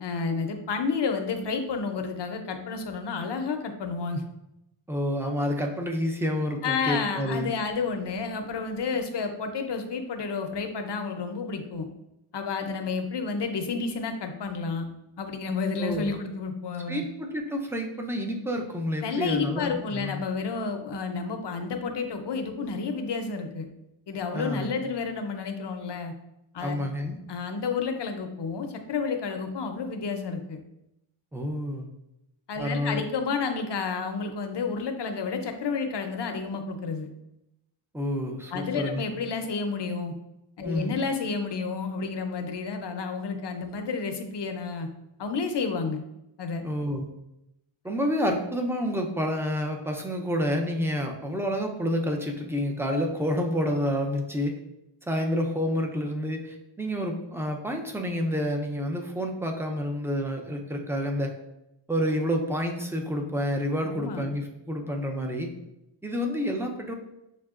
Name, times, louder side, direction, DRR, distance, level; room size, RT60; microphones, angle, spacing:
voice 1, 0.0-4.2 6.6-11.9 12.3-14.9 15.2-17.0 19.0-23.7 24.1-26.1 26.5-26.7 27.3-30.6 32.5-37.1 38.5-40.1 40.6-44.9 45.2-46.0 46.4-46.6 63.8-64.2, left 4 dB, 55° left, 5 dB, 0.6 m, -30 dB
voice 2, 4.9-7.5 15.8-16.1 16.9-20.2 24.3-24.7 26.6-27.2 31.3-31.9 32.6-33.0 37.9-39.0 40.6-41.0 46.6-47.1 47.8-54.6 55.0-61.3 61.9-65.5 66.0-66.9, equal, 5° right, 2 dB, 0.5 m, -29 dB
6.4 x 2.2 x 2.4 m, 0.88 s
cardioid pair, 50°, 50 cm